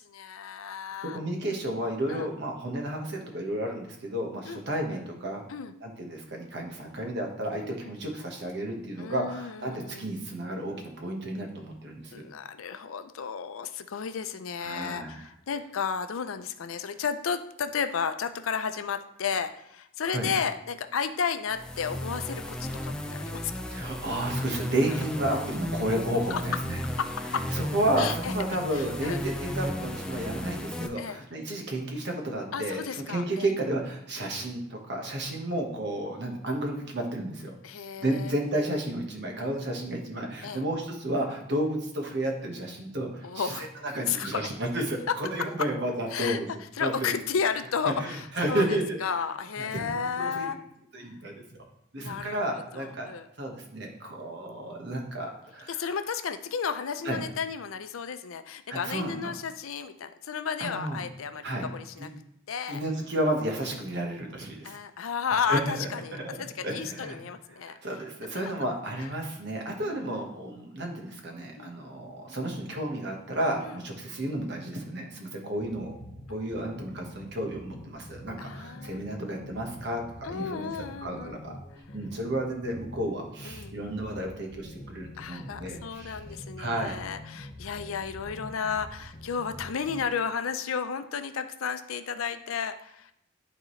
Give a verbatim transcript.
で、コミュニケーションはいろいろ、まあ、本音の話せるとかいろいろあるんですけど、まあ、初対面とか、うん。なんていうんですか、にかいめ、さんかいめであったら相手を気持ちよくさせてあげるっていううのが、なんてんうん。次に繋がる大きなポイントになると思ってるんです。なるほど、すごいですね。はい。なんかどうなんですかね、それチャット例えばチャットから始まって、それではい。なんか会いたいなって思わせるコツとかってありますか？ああ、そうですね、デイティングアプリの攻略方法みたいですね。そこはそこは多分、デーティングアプリの私はやらないんですけど、ええ。ね、一時研究したことがあっあ、そうて、その研ですか。究ええ。結果では、写真とか写真もこう、なんアングルが決まってるんですよ。で、へえ。全体写真をいちまい、顔の写真がいちまい、で、ええ。もうひとつは動物と触れ合ってる写真と、おお、自然の中にいる写すごい。真なんですよ。このよんまいをまずアップロードあ、それを送ってやると、そうですか。へで、プロフィールえ。といいみたいですよ。で、そっなるほからなんど、か、うん。そうですね、こうなんかで、それも確かに次の話のネはい。タにもなりそうですね。なんか、はい、あのそうなんですよ。犬の写真みたいな、その場であ、もはあえてあまりう、はい。深掘りしなくって。い犬好きはまず優しく見られるらしいです。ああ、ああ、確かに。あ、確かにいい人に見えますね。そうですね、そういうのもありますね。あとはでも、おんなんていうんですかね、あの、その人に興味があったら、もううん。直接言うのも大事ですよね。すいません、こういうのを、こういうあなたの活動に興味を持ってます。なんかセミナーとかやってますか？とか、インフルエンサーとかうんうんうんうん。ならば、うん、それは全然向こうはうん。いろんな話題を提供してくれると思うのあら、で、そうなんですね。はい。いやいや、いろいろな、今日はためになるお話をほんとにたくさんしていただいて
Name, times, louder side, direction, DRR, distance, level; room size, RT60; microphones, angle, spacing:
voice 1, 0.0-1.2 2.1-2.3 4.4-4.6 5.5-5.7 7.5-7.7 9.0-10.0 12.1-23.7 26.3-26.4 27.0-27.5 28.0-28.3 28.7-29.2 31.0-31.2 32.5-33.5 37.6-38.3 40.4-40.6 43.2-43.7 44.1-44.4 45.1-45.2 46.1-46.4 46.8-50.6 52.0-53.3 55.7-62.1 62.5-62.8 64.6-67.8 68.4-68.5 69.0-69.1 69.8-70.3 71.6-71.7 73.6-73.8 76.3-76.4 78.4-79.2 80.2-81.6 83.4-83.8 85.2-93.1, left 6 dB, 85° left, 10 dB, 0.5 m, -33 dB
voice 2, 1.0-5.4 5.8-12.2 14.6-15.2 20.1-20.3 23.7-26.8 27.5-37.5 38.0-47.1 47.9-49.0 49.6-50.5 50.9-51.6 51.9-53.1 53.4-55.8 57.0-57.2 58.7-59.3 60.6-61.0 61.4-61.7 62.0-62.1 62.7-64.8 65.3-67.2 67.6-76.0 76.3-80.7 81.0-81.5 81.9-86.2 86.6-87.0, right 1 dB, 55° right, 1 dB, 1.3 m, -32 dB
sound 1, 21.5-30.9, left 1 dB, 5° left, 0.4 m, -34 dB
sound 2, 75.6-90.0, left 1 dB, 35° left, 0.7 m, -45 dB
11.5 x 3.8 x 3.2 m, 0.76 s
head